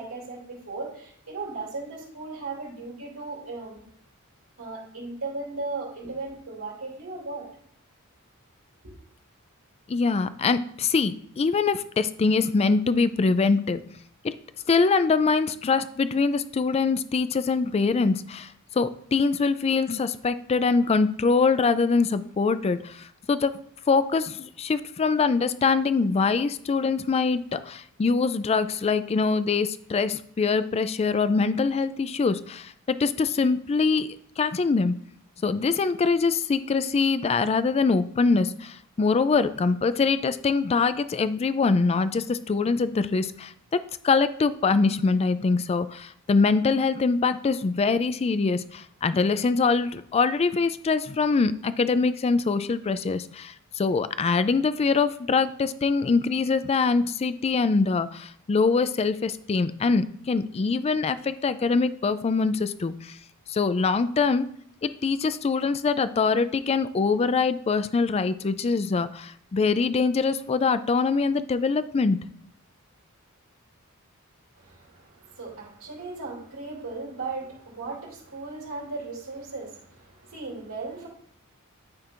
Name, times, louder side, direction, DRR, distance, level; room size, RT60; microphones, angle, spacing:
voice 1, 0.0-3.8 4.6-7.5 8.8-8.9 74.6-81.1, right 3 dB, 85° right, -5 dB, 2.9 m, -36 dB
voice 2, 9.9-13.8 14.2-14.3 14.7-23.5 23.9-34.9 35.4-43.5 44.0-63.2 63.5-64.5 64.8-72.2, left 4 dB, 30° left, 13 dB, 0.3 m, -24 dB
12.0 x 4.5 x 2.5 m, 0.64 s
head